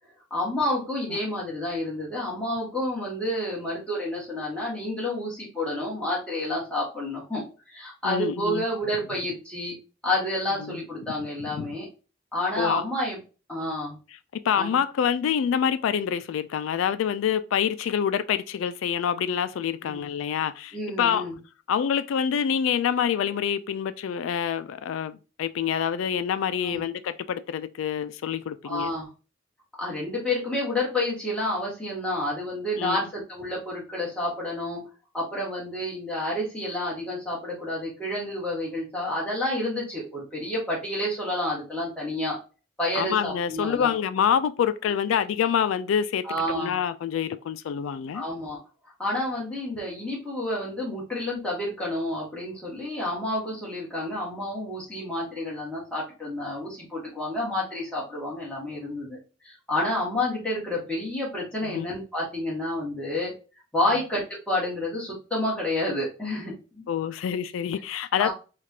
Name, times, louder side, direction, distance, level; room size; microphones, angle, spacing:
voice 1, 0.3-9.7 10.0-11.9 12.3-13.2 13.5-14.0 14.5-14.8 19.8-20.0 20.7-21.4 26.6-26.8 28.6-29.1 29.8-34.8 35.1-42.4 42.8-43.9 46.2-46.8 48.1-48.6 49.0-59.2 59.4-63.3 63.7-66.8 68.2-68.3, left 1 dB, 5° left, 1.5 m, -29 dB
voice 2, 8.0-8.6 10.6-10.8 11.6-11.7 12.6-12.8 13.6-13.8 14.3-21.3 21.7-28.9 32.8-33.0 43.0-48.2 61.7-61.9 66.9-68.3, left 8 dB, 90° left, 0.3 m, -26 dB
4.6 x 2.4 x 2.7 m
head